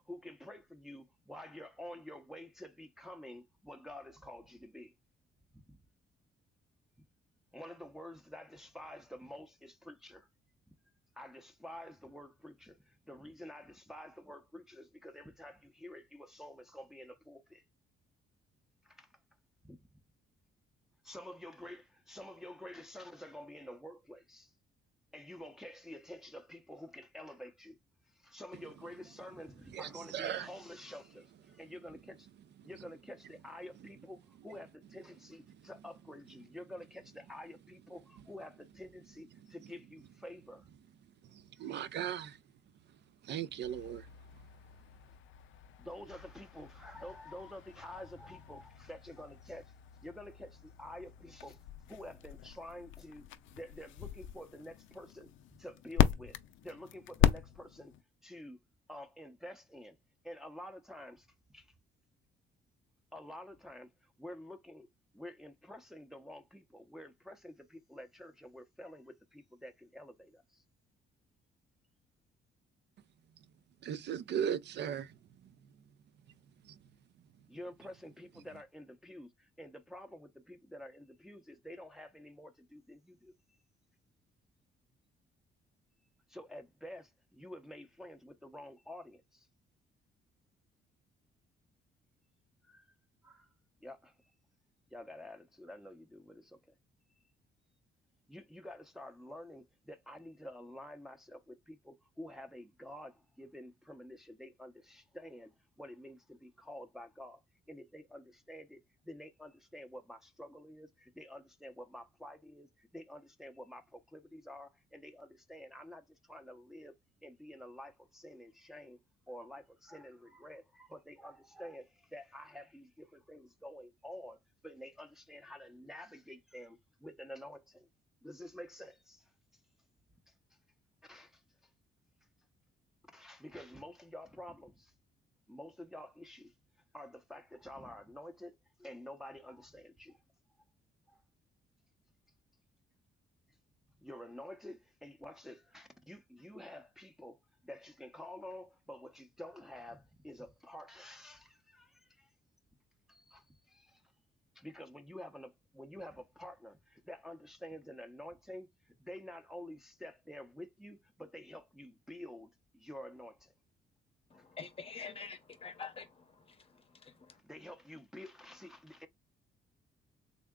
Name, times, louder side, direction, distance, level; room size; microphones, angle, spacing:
voice 1, 0.1-4.9 7.5-10.3 11.2-17.6 18.8-19.1 19.6-19.8 21.1-24.5 25.1-27.8 28.1-32.3 32.6-40.7 45.8-49.7 50.0-51.6 51.9-53.3 53.5-55.3 55.6-57.9 58.2-58.6 58.9-60.0 60.2-61.7 63.1-64.9 65.1-70.6 77.5-83.3 86.3-89.5 92.6-92.9 93.2-93.5 93.8-94.1 94.9-96.6 98.3-105.5 105.8-107.4 107.7-117.0 117.2-119.0 119.3-127.9 128.2-129.3 131.1-131.4 133.1-134.9 135.5-136.5 136.9-140.2 141.1-141.2 144.0-152.3 153.1-154.0 154.5-163.5 164.3-164.4 167.4-169.1, left 1 dB, ahead, 0.6 m, -49 dB
voice 2, 29.7-30.5 31.5-31.6 32.6-32.7 35.5-35.7 41.2-42.4 43.2-44.1 73.8-75.2 76.6-76.8, right 9 dB, 60° right, 0.5 m, -38 dB
sound 1, 43.6-58.0, left 10 dB, 75° left, 0.4 m, -38 dB
voice 3, 164.3-167.4, left 5 dB, 30° left, 0.8 m, -47 dB
3.6 x 2.1 x 3.6 m
cardioid pair, 90°, 20 cm